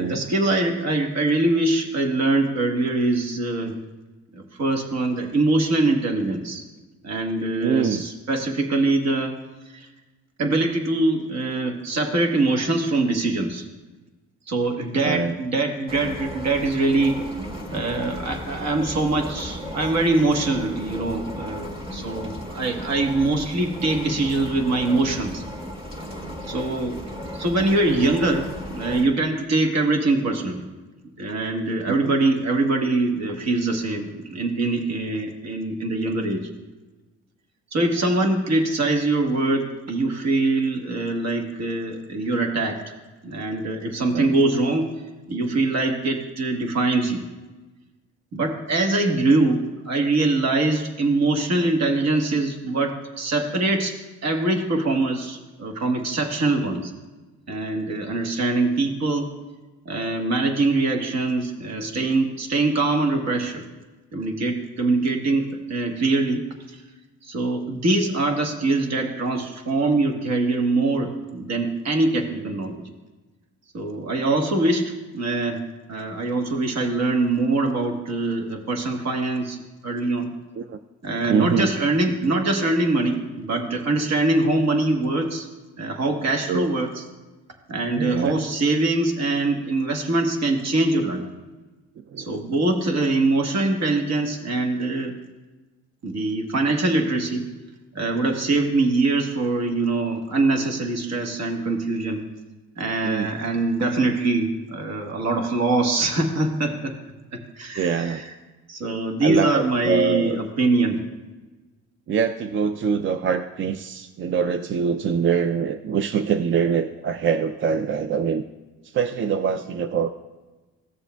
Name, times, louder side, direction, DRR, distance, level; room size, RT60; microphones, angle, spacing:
voice 1, 0.0-3.8 4.3-6.6 7.0-9.3 9.7-9.9 10.4-13.6 14.5-17.2 17.7-25.4 26.4-27.0 27.3-30.7 31.2-36.5 37.7-42.8 43.2-44.9 45.3-47.2 48.3-53.9 54.2-56.9 57.5-59.3 59.8-63.7 64.1-66.8 67.2-72.8 73.7-75.6 75.9-79.6 79.8-80.3 81.0-85.5 85.8-87.0 87.7-91.3 92.2-95.2 96.0-97.4 97.9-102.2 102.8-106.9 107.3-108.3 108.7-111.0, right 2 dB, 60° right, 3 dB, 1.3 m, -23 dB
voice 2, 7.6-8.0 15.0-15.4 31.9-32.1 44.1-44.3 80.6-80.8 81.3-81.7 86.5-86.7 88.0-88.3 92.1-92.5 103.0-103.3 107.8-108.2 109.2-110.4 112.1-118.4 118.8-120.1, right 7 dB, 40° right, 8 dB, 0.4 m, -24 dB
sound 1, 15.9-29.0, equal, 20° right, 1.8 m, -35 dB
14.0 x 7.0 x 2.2 m, 1.2 s
cardioid pair, 90°, 30 cm